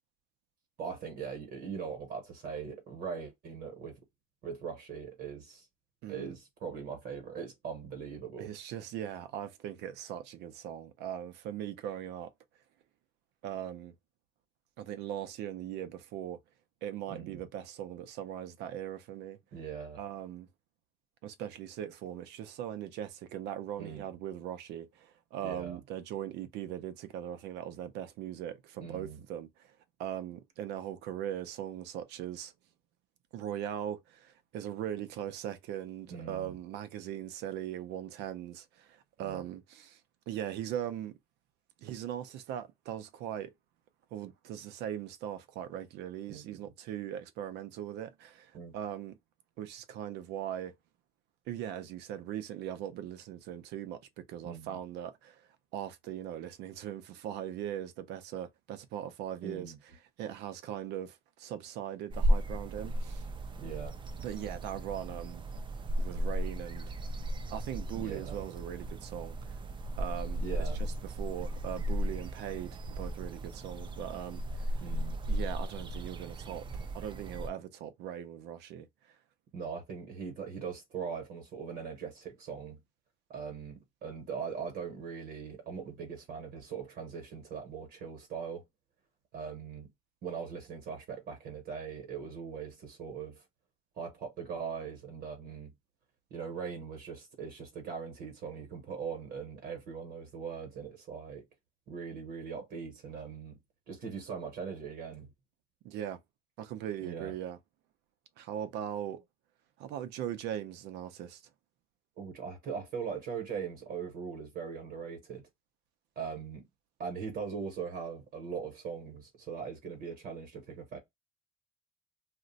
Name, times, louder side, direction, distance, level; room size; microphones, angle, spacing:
voice 1, 0.8-4.0 4.4-5.7 6.1-8.5 17.1-17.4 19.5-20.0 23.8-24.1 25.4-25.8 28.8-29.2 36.1-36.6 39.2-39.4 46.3-46.6 48.5-48.7 54.4-54.8 59.4-59.8 63.6-63.9 67.9-68.4 70.4-70.8 74.8-75.2 79.5-82.8 83.3-88.6 89.3-89.9 90.2-93.4 93.9-95.7 96.3-101.4 101.9-103.6 103.9-105.3 107.0-107.3 112.2-115.4 116.2-116.6 117.0-121.0, right 6 dB, 65° right, 0.9 m, -40 dB
voice 2, 6.0-6.4 8.4-12.3 13.4-13.9 14.8-16.4 16.8-19.4 20.0-20.5 21.2-29.7 30.0-32.5 33.3-40.0 40.3-41.2 41.8-43.5 44.1-49.1 49.6-50.7 51.5-59.7 60.2-63.3 64.2-65.4 66.0-66.9 67.5-69.5 70.0-74.7 75.3-78.9 105.8-106.2 106.6-107.6 108.4-109.2 109.8-111.4, right 10 dB, 85° right, 0.5 m, -40 dB
sound 1, 62.1-77.5, equal, 30° right, 0.4 m, -35 dB
2.4 x 2.1 x 3.8 m
cardioid pair, 110°, 17 cm